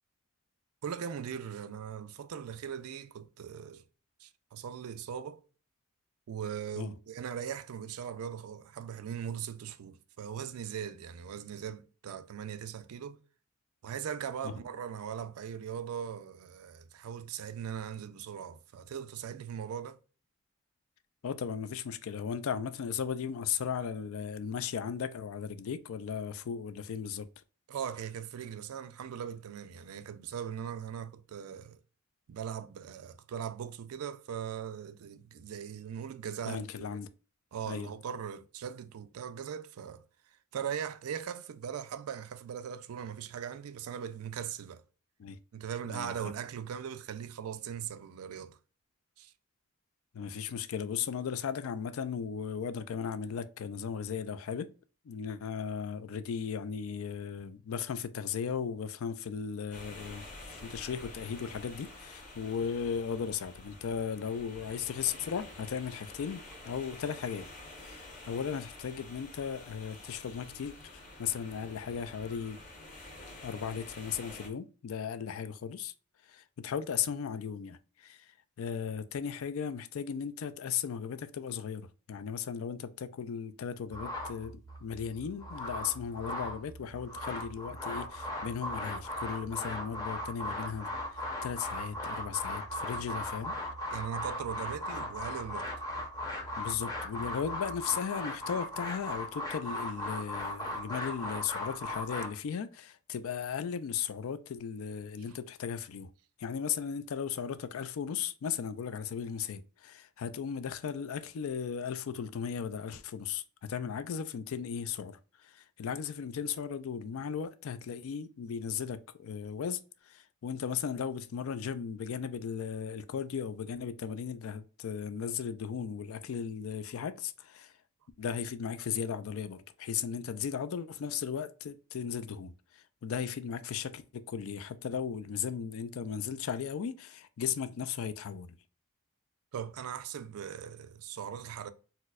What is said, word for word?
بقول لك إيه يا مدير، انا الفتره الاخيره دي كنت آه، حصل لي اصابه و- اه وانا ريحت، ما بقتش العب رياضه خالص. حبه حلوين لمده ست شهور، فوزني زاد، يعني وزني زاد بتاع تمانية تسعة كيلو. وعايز ارجع بقى اه اتمرن او العب اي رياضه آه، تحاول تساعدني ان انا انزل بسرعه. فتقدر تساعدني في الموضوع ده؟ اه طبعا مفيش مشكلة. هو انت عامة الإصابة دي مأثرة على ال- المشي عندك أو على رجليك ولا فوق ولا فين بالظبط؟ اه، هي كانت في رجلي، بس انا الحمد لله بقيت تمام. يعني هي كانت بسبب ان انا انا كنت آه، بلعب آه، كنت بلعب بوكس وكده، ف زي نقول اتجزعت الأنكل اللي كده. عندك. اه، أيوه. الاوتار اتشدت وبتاع اتجزعت. ف فريحت. هي خفت بقى حبه، يعني خفت بقى ثلاث شهور، ما فيش حاجه عندي، بس انا بقيت مكسل بقى. أيوه. انت فاهم، أيوه القعده فاهم. والاكل والكلام ده بتخليك خلاص تنسى الرياضه. مفيش مشكلة. بص أنا أقدر أساعدك عامة و- وأقدر كمان أعمل لك نظام غذائي لو حابب. أنا أوريدي يعني آه، بفهم في التغذية وبفهم في ال- في التشريح والتأهيل والحاجات دي، وأقدر أساعدك. أنت لو عايز تخس بسرعة هتعمل حاجتين أو ثلاث حاجات. اولا هتحتاج ان انت آه، تشرب ماء كتير، مثلا اقل حاجه حوالي أربعة لتر مثلا في اليوم، ده اقل حاجه خالص. بتحاول تقسمهم على اليوم يعني. آه، تاني حاجة محتاج إن أنت تقسم وجباتك تبقى صغيرة، يعني مثلا لو أنت بتاكل تلات وجبات آه، مليانين، لا قسمهم على أربع وجبات وحاول تخلي الوقت إيه بينهم قليل، كل مثلا وجبة والتانية ما بينها تلات ساعات أربع ساعات في الرينج ده، فاهم؟ يعني انا اكتر وجباتي واقلل الوقت. بالظبط. والوجبات بقى نفسها المحتوى بتاعها او توتال ال- اجمالي السعرات الحراريه اللي فيها تبقى اقل من السعرات ال- اللي انت بتحتاجها في اليوم. يعني مثلا انت لو سعراتك ألف ونص مثلا، بقول لك على سبيل المثال، هتقوم مدخل اكل ألف وتلتمية بدل ألف ونص، هتعمل عجز في ميتين ايه سعره. العجز في ال ميتين سعره دول مع الوقت هتلاقيه بينزلك آه، وزن. وانت مثلا لو بتتمرن جيم بجانب ال- الكارديو او بجانب التمارين اللي هتنزل الدهون والاكل اللي فيه عجز، ده هيفيد معاك في زيادة عضلية برضه، بحيث ان انت تزيد عضل وفي نفس الوقت تنزل دهون. وده هيفيد معاك في الشكل الكلي، حتى لو الميزان انت ما نزلتش عليه قوي جسمك نفسه هيتحول. طب انا احسب آه، السعرات الحراريه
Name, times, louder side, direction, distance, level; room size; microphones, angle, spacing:
voice 1, 0.8-3.8 4.2-5.4 6.3-13.2 13.8-20.0 27.7-31.8 32.3-36.9 37.5-40.0 40.5-44.8 45.5-48.6 49.2-49.3 93.9-95.7 139.5-141.7, right 8 dB, 85° right, 0.4 m, -40 dB
voice 2, 21.2-27.3 36.5-37.1 37.7-37.9 45.2-45.4 45.9-46.1 50.1-54.7 55.1-67.5 67.8-72.6 73.4-75.9 76.2-78.3 78.6-93.6 96.6-106.1 106.4-127.7 128.2-138.6, left 7 dB, 75° left, 0.4 m, -36 dB
sound 1, 59.7-74.5, left 2 dB, 35° left, 1.0 m, -49 dB
sound 2, 83.9-84.8 85.2-86.6 87.0-102.3, left 1 dB, 15° left, 0.6 m, -37 dB
sound 3, 83.9-97.9, right 3 dB, 25° right, 0.4 m, -51 dB
4.3 x 2.0 x 2.3 m
head